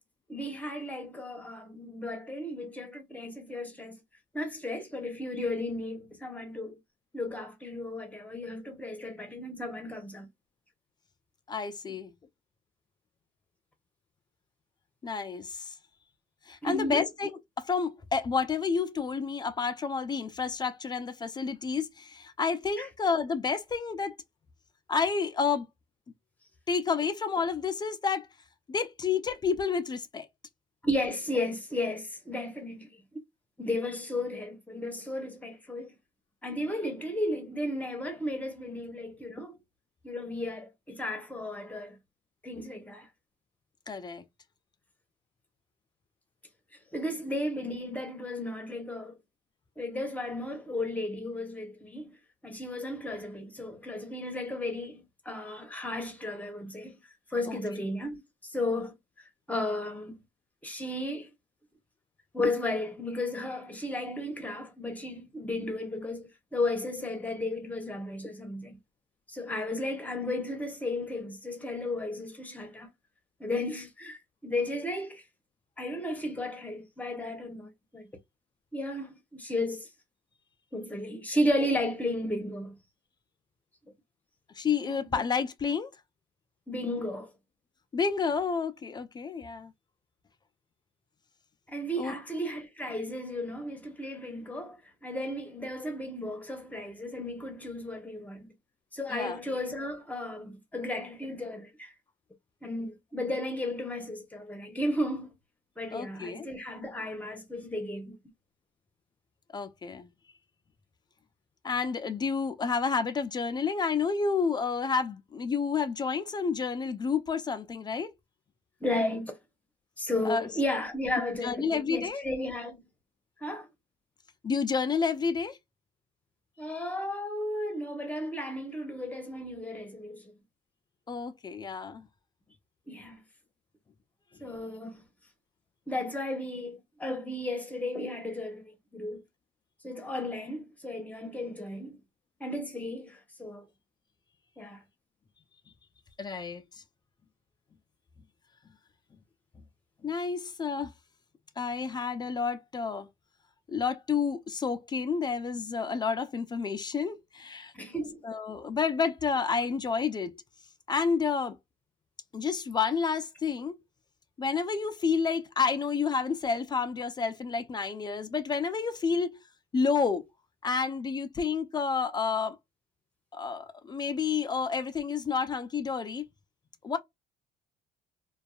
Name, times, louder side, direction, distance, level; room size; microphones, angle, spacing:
voice 1, 0.3-3.9 4.3-6.8 7.1-10.3 16.6-17.1 22.8-22.9 30.8-33.2 33.6-35.9 36.4-39.6 40.0-42.0 42.4-43.1 46.9-49.2 49.8-52.2 52.4-57.0 57.3-58.9 59.5-60.2 60.6-61.3 62.3-68.8 69.3-72.9 73.4-75.2 75.8-78.1 78.7-79.9 80.7-82.7 84.8-85.0 86.7-87.3 91.7-98.5 98.9-101.9 102.6-105.3 105.8-108.2 118.8-119.4 120.0-122.8 123.4-123.7 126.6-130.4 132.9-133.2 134.4-135.0 135.9-139.2 139.8-142.0 142.4-143.7 144.6-144.8 157.7-158.2, left 1 dB, 10° left, 0.9 m, -34 dB
voice 2, 11.5-12.1 15.0-15.7 16.5-17.3 17.6-24.1 24.9-25.7 26.7-28.3 28.7-30.3 43.9-44.2 57.5-57.6 84.6-85.9 87.9-89.7 92.0-92.1 99.1-99.4 105.9-106.5 109.5-110.1 111.6-118.1 120.2-120.5 121.4-122.2 124.4-125.6 131.1-132.0 146.2-146.6 150.0-150.9 151.6-153.1 153.7-157.7 158.2-160.4 160.9-161.6 162.3-163.8 164.4-169.4 169.7-170.3 170.6-172.6 173.3-176.3 176.8-177.0, left 5 dB, 25° left, 0.3 m, -30 dB
2.6 x 2.3 x 2.3 m
cardioid pair, 110°, 17 cm